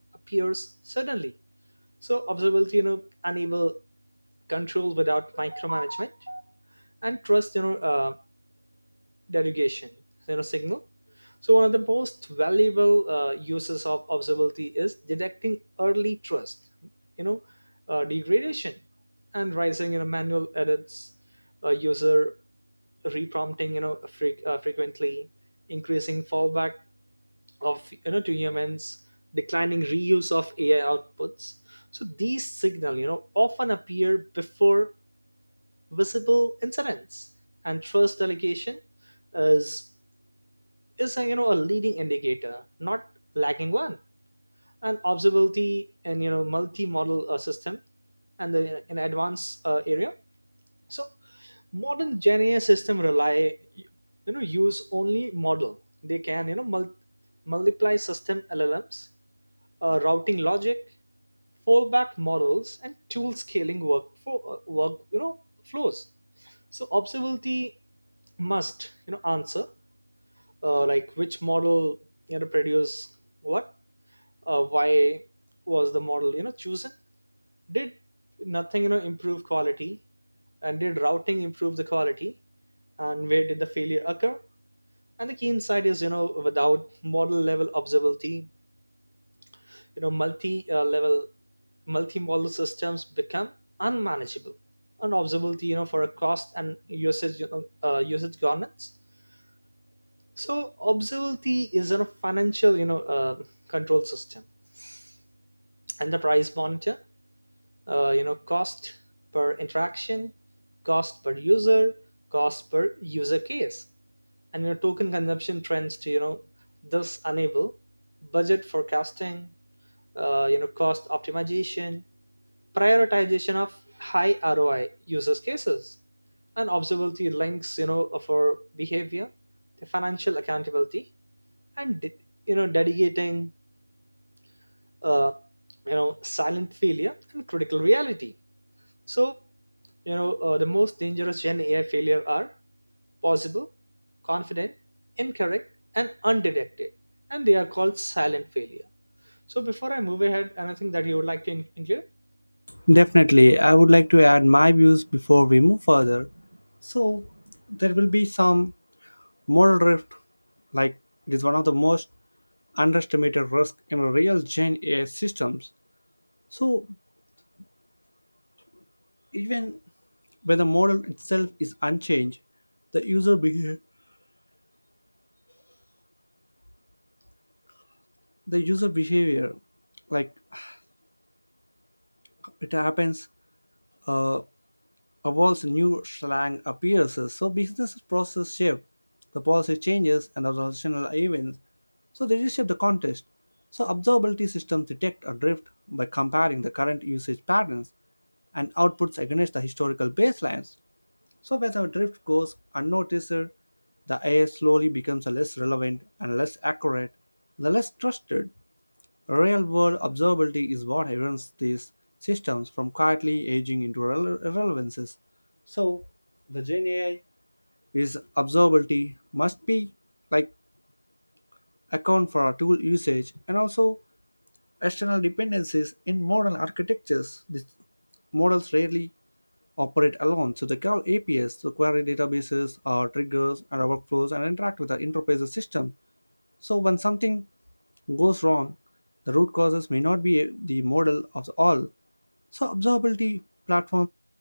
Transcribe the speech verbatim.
appears suddenly. So observability, you know, enable control without micromanagement, and trust, you know, uh, delegation, you know, signal. So one of the most valuable uh, uses of observability is detecting early trust, you know, uh, degradation, and rising, you know, manual edits, uh, user reprompting, you know, fre- uh, frequently, increasing fallback of, you know, to humans, declining reuse of A I outputs. So these signal, you know, often appear before visible incidents, and trust delegation is is a, you know, a leading indicator, not lagging one. And observability and, you know, multi-model uh, system and the in advanced uh, area. So modern Gen A I system rely, you know, use only model. They can, you know, mul- multiply system L L Ms, uh, routing logic, fallback models, and tool scaling work for uh, work, you know, flows. So observability must, you know, answer uh, like which model, you know, produce what, uh, why was the model, you know, chosen, did nothing, you know, improve quality, and did routing improve the quality, and where did the failure occur. And the key insight is, you know, without model level observability, you know, multi uh, level multi-model systems become unmanageable. And observability, you know, for a cost and usage, you know, uh, usage governance. So observability is a financial, you know, uh, control system, and the price monitor, uh, you know, cost per interaction, cost per user, cost per user case, and your token consumption trends to, you know, this enable budget forecasting, uh, you know, cost optimization, prioritization of high R O I users cases. And observability links, you know, for behavior, financial accountability, and de- you know, dedicating, uh, you know, silent failure and critical reality. So, you know, uh, the most dangerous Gen A I failure are possible, confident, incorrect, and undetected, and they are called silent failure. So before I move ahead, anything that you would like to in- include? Definitely, I would like to add my views before we move further. So, there will be some moral drift, like it is one of the most underestimated risks in real Gen A I systems. So, even when the model itself is unchanged, the user behavior, the user behavior, like it happens, uh, evolves, new slang appears. So business process shift, the policy changes, and organizational events. So they reshape the context. So observability systems detect a drift by comparing the current usage patterns and outputs against the historical baselines. So when the drift goes unnoticed, the A I slowly becomes a less relevant and less accurate, the less trusted. Real world observability is what prevents these systems from quietly aging into irrele- irrelevances. So the Gen A I is observability must be like account for our tool usage and also external dependencies in modern architectures. These models rarely operate alone, so they call A P S, so query databases, uh, triggers, and workflows, and interact with the interface systems. So when something goes wrong, the root causes may not be the model of all. So observability platforms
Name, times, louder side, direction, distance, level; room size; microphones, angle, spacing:
voice 1, 0.3-1.3 2.0-3.8 4.5-6.4 7.0-8.2 9.3-9.9 10.3-10.9 11.4-16.6 17.2-17.4 17.9-18.8 19.3-21.1 21.6-22.3 23.0-25.3 25.7-26.8 27.6-29.0 29.3-34.9 35.9-37.3 37.6-38.8 39.3-39.9 41.0-43.1 43.4-44.0 44.8-47.8 48.4-50.2 50.9-51.1 51.4-53.6 54.3-55.8 56.0-56.9 57.5-59.1 59.8-60.9 61.7-65.4 65.7-66.0 66.7-67.7 68.4-69.7 70.6-72.0 72.3-73.1 73.4-73.7 74.5-75.3 75.7-76.9 77.7-77.9 78.4-80.0 80.6-82.3 83.0-84.4 85.2-88.5 89.7-91.3 91.9-93.5 93.8-94.5 95.0-98.9 100.4-104.4 104.8-105.0 105.9-107.0 107.9-109.0 109.3-110.3 110.9-112.0 112.3-113.8 114.5-116.4 116.8-117.8 118.3-119.5 120.2-122.0 122.7-125.9 126.6-129.3 129.9-131.1 131.8-132.2 132.5-133.5 135.0-135.4 135.9-138.3 139.1-139.4 140.1-142.5 143.2-143.7 144.3-144.7 145.2-145.7 145.9-146.9 147.3-148.8 149.5-152.1, right 1 dB, 55° right, 0.3 m, -26 dB
voice 2, 152.9-156.3 156.8-157.3 157.7-158.7 159.5-160.0 160.7-160.9 161.3-162.0 162.7-165.7 166.5-166.9 169.3-169.8 170.4-172.4 172.9-173.8 178.5-179.6 180.1-180.8 182.6-183.3 184.1-184.4 185.2-188.8 189.3-191.6 192.2-193.2 193.7-195.6 195.9-197.9 198.5-200.7 201.5-203.5 204.1-207.1 207.6-208.5 209.3-211.8 212.2-215.1 215.8-216.0 216.5-217.2 217.9-219.9 220.3-220.5 221.9-224.0 224.8-227.6 228.3-229.1 229.8-235.9 236.6-237.5 238.1-238.7 239.3-241.9 242.5-243.4 243.7-244.1, left 1 dB, 70° left, 0.5 m, -23 dB
2.8 x 2.7 x 2.6 m
figure-of-eight pair, 180°, 0 cm